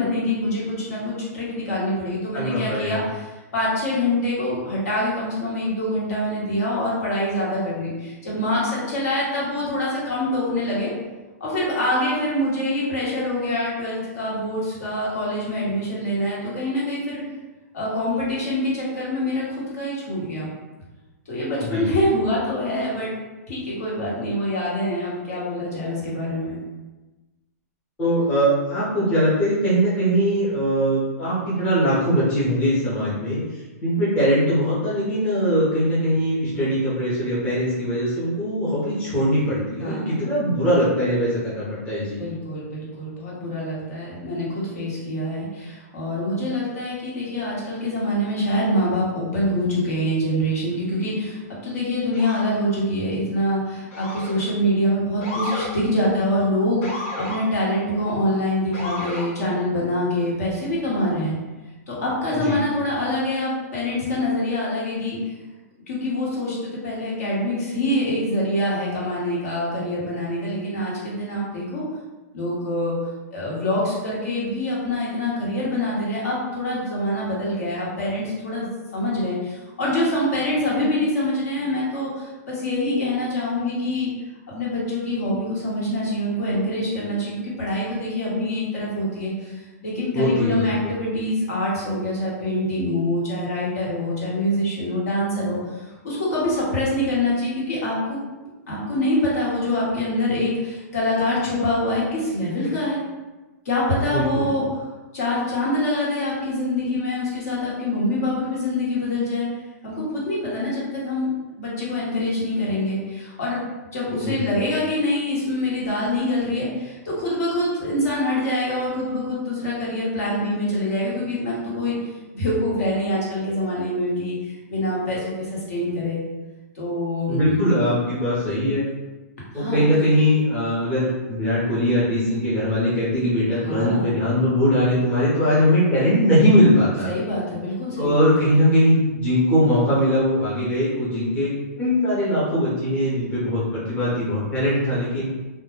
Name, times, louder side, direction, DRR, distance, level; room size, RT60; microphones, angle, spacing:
voice 1, 0.0-10.9 11.4-17.2 17.7-19.4 19.7-20.5 21.3-23.1 23.5-26.6 39.8-40.1 42.2-61.3 61.9-65.3 65.9-71.8 72.3-72.9 73.3-78.7 78.9-84.1 84.5-95.6 95.8-98.2 98.7-103.0 103.6-104.6 105.1-109.5 109.8-111.3 111.6-113.6 113.9-122.0 122.3-126.2 126.7-127.6 129.5-129.8 133.6-134.1 137.1-138.1, left 1 dB, 65° left, -6 dB, 1.1 m, -25 dB
voice 2, 2.3-3.0 21.6-21.8 28.0-33.4 33.8-42.2 62.3-62.5 90.1-90.9 104.1-104.5 114.3-114.6 127.3-128.9 129.5-137.1 137.9-141.5 141.8-145.3, equal, 15° left, -10 dB, 0.6 m, -21 dB
Motor vehicle (road) / Siren, 52.1-52.5 53.9-54.5 55.2-55.7 56.8-57.4 58.7-59.3, left 2 dB, 50° left, 0.8 m, -31 dB
2.2 x 2.1 x 3.1 m, 1.2 s
hypercardioid pair, 170°, 9 cm